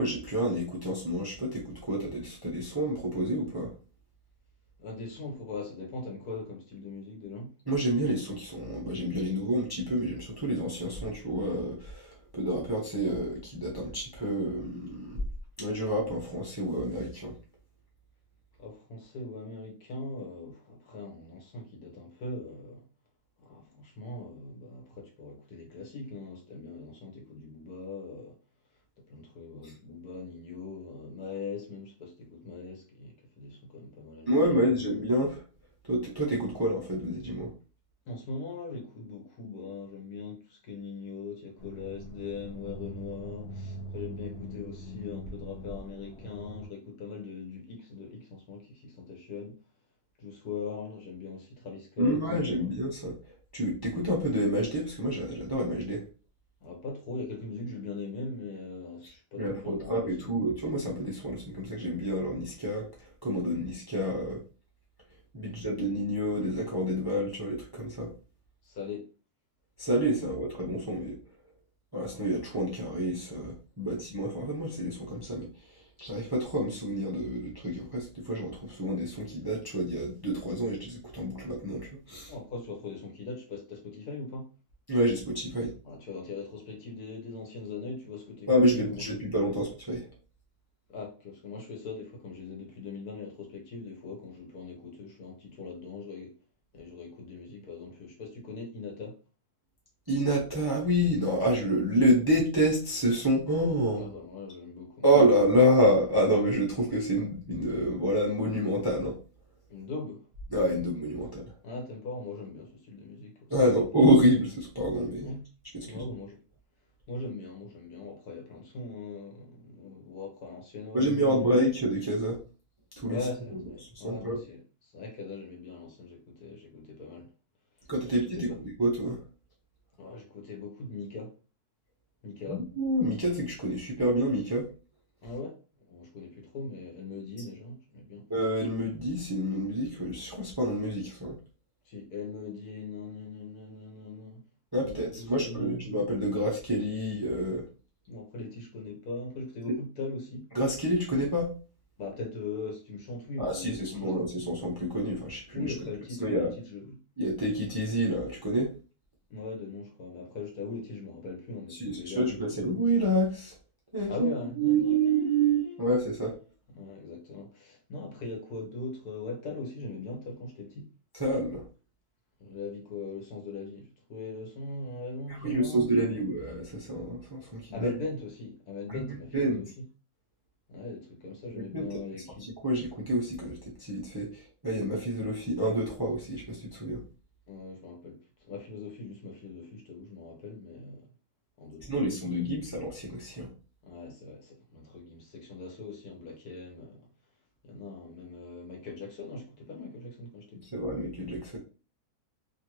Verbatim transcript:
Moi, j'ai plus rien à écouter en ce moment. Je sais pas, t'écoutes quoi? T'as des, t'as des sons à me proposer ou pas? Ah, des sons, faut voir, ça dépend, t'aimes quoi comme style de musique déjà? Moi, j'aime bien les sons qui sont. Bah, j'aime bien les nouveaux un petit peu, mais j'aime surtout les anciens sons, tu vois. euh, Un peu de rappeurs, tu sais, euh, qui datent un petit peu euh, ouais, du rap, hein, français ou américain. Ah, français ou américain, euh, après un ancien qui date un peu, euh, ah, franchement, euh, bah, après tu pourrais écouter des classiques, hein, si t'aimes bien les anciens, t'écoutes du Booba, euh, t'as plein de trucs, ouais, Booba, Nino, euh, Maes, même, je sais pas si t'écoutes Maes, qui, qui a fait des sons quand même pas mal à Ouais, l'époque. mais j'aime bien. Toi, t- toi, t'écoutes quoi là en fait? Vas-y, dis-moi. En ce moment là, j'écoute beaucoup, bah, j'aime bien tout ce qui est Nino, Tiakola, S D M, ouais, Renoir. Après, j'aime bien écouter aussi un peu de rappeurs américains. Je réécoute pas mal de, du X, de X en ce moment, XXXTentacion, Juice world. J'aime bien aussi Travis Hum, Scott. Ouais, j'aime bien ça. Tu t'écoutes un peu de M H D? Parce que moi, j'a- j'adore M H D. Ah, pas trop, il y a quelques musiques que j'ai bien aimées, mais euh, je suis pas non plus L'afro un trap grand. et tout. Tu vois, moi, c'est un peu des sons, là, c'est comme ça que j'aime bien. Alors, Niska, Commando de Niska, euh, Beat Jab de Nino, des accordés de Val, tu vois, les trucs comme ça. Salé. Salé, c'est un ouais, très bon son, mais voilà, sinon il y a Chouan de Caris, euh, Bâtiment, enfin en fait moi c'est des sons comme ça, mais j'arrive pas trop à me souvenir de, de trucs. Après, c'est- des fois je retrouve souvent des sons qui datent, tu vois, d'il y a deux trois ans et je les écoute en boucle maintenant, tu Après, tu retrouves des sons qui datent, je sais pas si t'as Spotify ou pas. vois. Ouais, j'ai Spotify. Ah, tu vas dans tes rétrospectives des, des anciennes années, tu vois ce que Ah, mais t'écoutes je l'ai je l'ai depuis pas longtemps Spotify. Ah, ok, parce que moi je fais ça des fois quand je les ai depuis deux mille vingt, les rétrospectives, des fois quand je peux en écouter, je fais un petit tour là-dedans, je, ré- et je réécoute des musiques, par exemple, je sais pas si tu connais Inata. Inata, ah oui, non, ah, je le, le déteste ce son. Ah Oh, bah moi j'aime beaucoup. oh là là, ah non, mais je trouve que c'est une, une, euh, voilà, monumentale, hein. Une daube? Ah, une daube monumentale. Ah, t'aimes pas? Moi j'aime bien ce style de musique, c'est Ah non, sympa. horrible ce son, pardon, mais Ouais, je ouais, m'excuse. bah, moi je- moi, j'aime bien, moi j'aime bien, après il y a plein de sons, hein. Bon, après à l'ancienne, Moi ouais j'aime bien j'aime bien. Heartbreak de Casa. Tous les Ouais, sons, ça, euh, ouais, ce son ouais, moi pas. aussi. C'est vrai qu'Ada j'aimais bien à l'ancienne, j'écoutais, j'écoutais pas mal. Quand t'étais petit, J'écoutais ça. t'écoutais quoi toi? Ouais, j'écoutais beaucoup de Mika. Mika. Ouh, Mika, c'est que je connais super bien Mika. Ah ouais? Bon, je connais plus trop, mais elle me dit déjà, j'aimais bien. Euh, elle me dit, c'est une musique, ouais, je crois que c'est pas un nom de musique ça. Si elle me dit non, non, non, non, non, non, non, Ah je peut-être, moi je, connais- je me rappelle de Grace Kelly. euh, Bon, après les titres, je connais pas. Après, j'écoutais beaucoup de Tal aussi. Grace Kelly, tu connais pas? Bah, peut-être euh, si tu me chantes, oui, Ah si, mais c'est son, juste. nom, c'est son son le plus connu, enfin je sais plus, Oui, je connais après le plus. titre, Sinon il y les a, titres, je. il y a Take It Easy là, tu connais? Ouais, de nom, je crois. Mais après, je t'avoue, les titres, je me rappelle plus, hein, mais Si, c'est j'aimais sûr, bien. tu peux, c'est le Relax. Ah oui, hein. Ouais, c'est ça. Ouais, exactement. Non, après, il y a quoi d'autre? Euh, Ouais, Tal aussi, j'aimais bien Tal quand j'étais petit. Tal. La vie, quoi, le sens de la vie. J'ai trouvé le sens dans la raison Ah qui oui, le sens de la vie, m'emmène. ouais, ça c'est un, c'est un son qui Amel date. Bent aussi. Amel Bent, il m'a fait écouter Bent. aussi. Ouais, des trucs comme ça, j'aimais bien. Bent, t'avais Les clips. sorti quoi? J'ai écouté aussi quand j'étais petit, vite fait. Bah, il y a Ma philosophie un, deux, trois aussi, je sais pas si tu te souviens. Ouais, je me rappelle plus. Ma philosophie, juste ma philosophie, je t'avoue, je m'en rappelle, mais euh, en deux Sinon, trois les je sons sais de plus. Gims à l'ancienne aussi, hein. Ouais, c'est vrai, ça. Maître Gims, section d'assaut aussi, en Black M. euh, Il y en a un, même euh, Michael Jackson, hein, j'écoutais pas Michael Jackson quand j'étais C'est petit. vrai, Michael Jackson.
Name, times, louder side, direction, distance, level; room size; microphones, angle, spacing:
voice 1, 0.0-3.7 7.7-15.2 15.6-17.4 34.3-35.4 35.8-37.5 52.0-53.1 53.5-56.0 59.4-64.4 65.3-68.1 69.8-71.2 71.9-75.5 76.0-82.3 84.9-85.7 88.5-90.1 100.1-104.1 105.0-109.2 110.5-111.5 113.5-115.3 115.7-116.0 120.9-122.4 123.0-123.2 123.5-123.6 123.9-124.4 127.9-129.2 132.5-134.7 138.3-141.4 144.7-147.7 150.5-151.5 153.4-155.7 156.2-156.5 157.2-158.7 161.8-163.5 163.9-164.3 164.6-166.3 171.1-171.6 175.4-177.9 178.9-179.0 179.3-179.6 181.7-181.8 182.6-187.0 191.9-193.5 200.7-201.6, right 1 dB, 25° right, 0.5 m, -28 dB
voice 2, 4.8-7.5 18.6-22.8 23.4-28.3 29.1-34.8 38.0-49.6 50.2-52.2 52.5-52.7 56.6-60.3 65.4-65.6 68.6-69.1 73.9-74.0 82.3-84.5 85.8-89.2 90.9-96.3 96.7-99.2 103.9-105.1 109.7-110.3 111.6-113.5 113.8-113.9 115.2-115.4 115.8-116.4 117.1-121.2 123.1-127.3 128.2-128.6 130.0-131.3 132.2-132.6 135.2-135.6 135.9-138.3 141.8-144.4 144.8-145.9 148.1-150.5 152.0-154.2 155.5-157.0 159.3-162.6 164.1-165.8 166.7-170.9 172.4-176.2 177.7-179.9 180.7-182.5 187.5-191.1 191.6-192.1 193.8-197.1 197.6-200.9, left 3 dB, 75° left, 1.4 m, -40 dB
sound 1, 41.6-46.7, equal, 40° left, 1.5 m, -42 dB
3.0 x 2.6 x 3.0 m
omnidirectional pair, 1.7 m